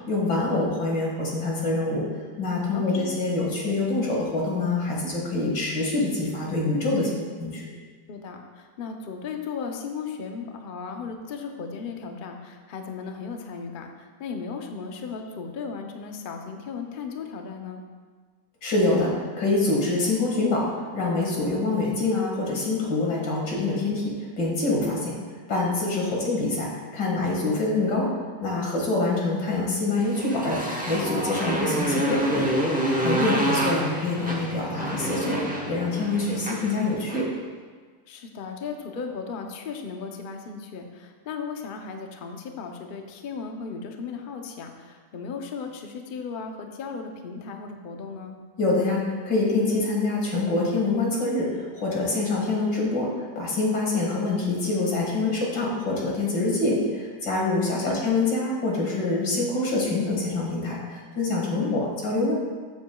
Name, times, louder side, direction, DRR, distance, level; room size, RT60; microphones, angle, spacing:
voice 1, 0.1-2.1 2.4-7.1 7.4-7.7 18.6-24.1 24.4-25.1 25.5-26.7 26.9-28.1 28.4-30.6 30.9-32.5 33.0-35.4 35.7-37.3 48.6-53.1 53.4-62.3, left 2 dB, 85° left, -3 dB, 2.6 m, -25 dB
voice 2, 2.7-3.1 8.1-17.8 25.9-26.2 33.5-33.7 38.1-48.4 57.8-58.0 61.6-61.8, left 5 dB, 50° left, 4 dB, 0.6 m, -36 dB
Motorcycle, 30.0-37.4, right 1 dB, 5° right, 0.6 m, -28 dB
13.0 x 7.6 x 2.3 m, 1.5 s
omnidirectional pair, 1.8 m